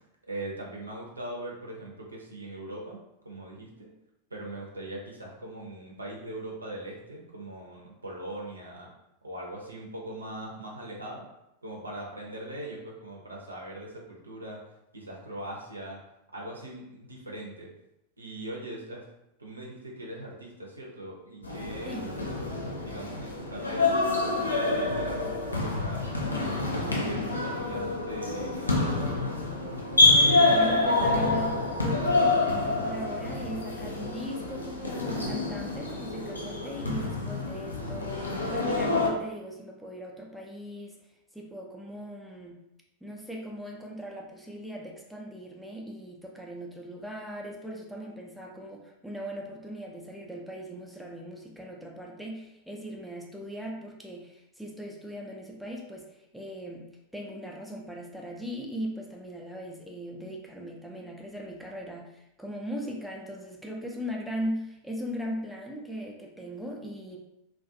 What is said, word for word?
Eh, también me ha gustado ver, por ejemplo, que sí en Europa, como dijiste, pero me gustaría quizás como en un país de Europa del Este, como Polonia o algo así un poco más, más alejado, como para aprender de ellos, pues como para saber de esa cultura, quizás Croacia, algo así diferente. Y oye, Steph, tú me dijiste que eres artista, ¿cierto? Y que, Sí. digamos que en tu carrera eh, has hecho fotografías de Sí, yo también estoy por ahora en sacar un disco como cantante, musicalmente, y después de esto, pues mirar como te digo, si me puedo ir a otro país, si puedo como, mm, no sé, cómo encontrar la posibilidad de expandirme y tocar en otros lugares. Por eso también pensaba como una buena oportunidad de salir del país y mostrar mi música en otra parte, es irme a estudiar, porque si estoy estudiando en ese país, pues eh, tengo una razón para estar allí y pues también a la vez eh, dedicarme también a crecer mi carrera como música. Entonces creo que es una gran, es un gran plan que, que tengo, y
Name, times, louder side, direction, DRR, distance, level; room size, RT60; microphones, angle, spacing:
voice 1, 0.3-3.0 3.2-3.9 4.3-8.9 9.2-11.2 11.6-14.6 14.9-16.0 16.3-17.7 18.2-19.0 19.4-22.3 22.8-26.2 26.5-29.2, right 1 dB, 80° right, -2 dB, 0.5 m, -41 dB
sound 1, 21.4-39.1, left 2 dB, 80° left, 0.4 m, -27 dB
voice 2, 30.4-41.0 41.3-42.6 43.0-56.1 56.3-56.9 57.1-67.2, equal, ahead, -1 dB, 0.4 m, -39 dB
2.4 x 2.2 x 2.6 m, 0.86 s
figure-of-eight pair, 90°, 0 cm